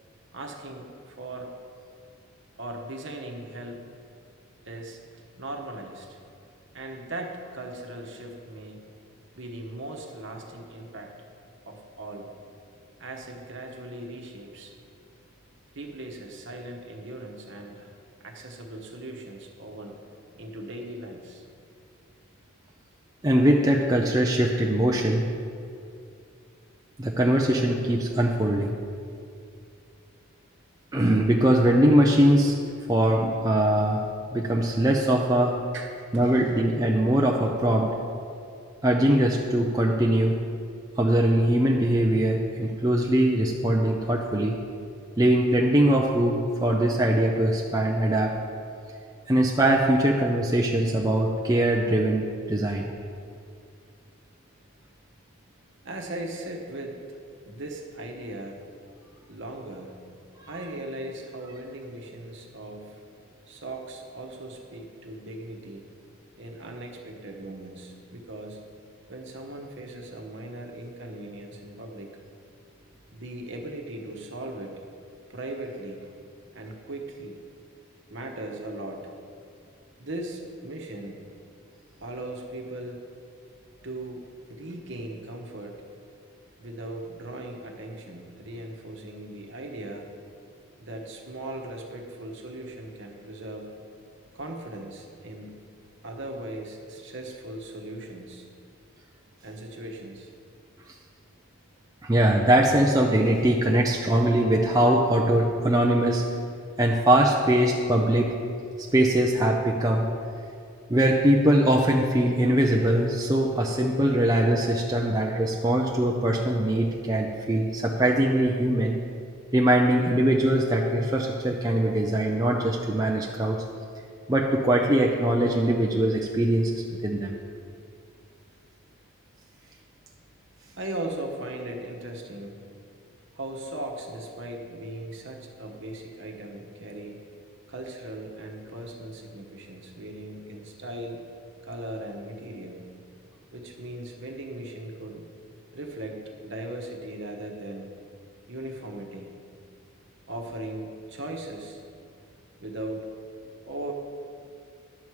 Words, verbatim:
Asking for or designing help is normalized, and that cultural shift may be the most lasting impact of all, as it gradually reshapes, replaces silent endurance and accessible solutions woven into daily lives. And with that cultural shift in motion, the conversation keeps unfolding. Because vending machines form uh, becomes less of a novelty and more of a prompt, urging us to continue observing human behavior and closely responding thoughtfully, leaving plenty of room for this idea to expand, adapt, and inspire future conversations about care-driven design. As I sit with this idea longer, I realize how vending machines of socks also speak to dignity in unexpected moments because when someone faces a minor inconvenience in public, the ability to solve it privately and quickly matters a lot. This mission allows people to regain comfort without drawing attention, reinforcing the idea that small, respectful solution can preserve confidence in otherwise stressful solutions and situations. Yeah, that sense of dignity connects strongly with how auto- autonomous and fast paced public spaces have become, where people often feel invisible. So, a simple, reliable system that responds to a personal need can feel surprisingly human, reminding individuals that infrastructure can be designed not just to manage crowds, but to quietly acknowledge individuals' experiences within them. I also find it interesting how socks, despite being such a basic item, carry cultural and personal significance, varying in style, color, and material, which means vending machine could reflect diversity rather than uniformity, offering choices without over-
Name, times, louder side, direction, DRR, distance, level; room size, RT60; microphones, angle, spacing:
voice 1, 0.3-1.5 2.6-3.8 4.6-5.0 5.4-6.2 6.7-8.9 9.3-11.1 11.7-12.3 13.0-14.7 15.7-17.9 18.2-20.0 20.4-21.4 35.7-36.5 55.8-58.7 59.3-59.9 60.5-63.0 63.5-65.8 66.4-68.7 69.1-72.1 73.1-74.8 75.3-76.1 76.5-77.4 78.1-79.0 80.0-81.2 82.0-83.0 83.8-84.2 84.5-85.8 86.6-90.1 90.8-93.7 94.3-95.6 96.0-98.5 99.4-100.3 130.8-132.7 133.3-137.3 137.7-141.2 141.6-142.8 143.5-145.2 145.7-147.9 148.5-149.3 150.3-151.8 152.6-153.1 153.7-153.9, right 1 dB, 55° right, 1 dB, 1.1 m, -38 dB
voice 2, 23.2-25.3 27.0-28.8 30.9-32.5 32.9-34.0 34.3-35.6 36.1-37.9 38.8-40.4 41.0-44.6 45.2-48.3 49.3-52.9 102.0-106.2 106.8-108.3 108.9-110.1 110.9-119.0 119.5-123.6 124.3-127.3, right 1 dB, 15° right, -1 dB, 0.5 m, -22 dB
11.0 x 7.3 x 4.7 m, 2.4 s
head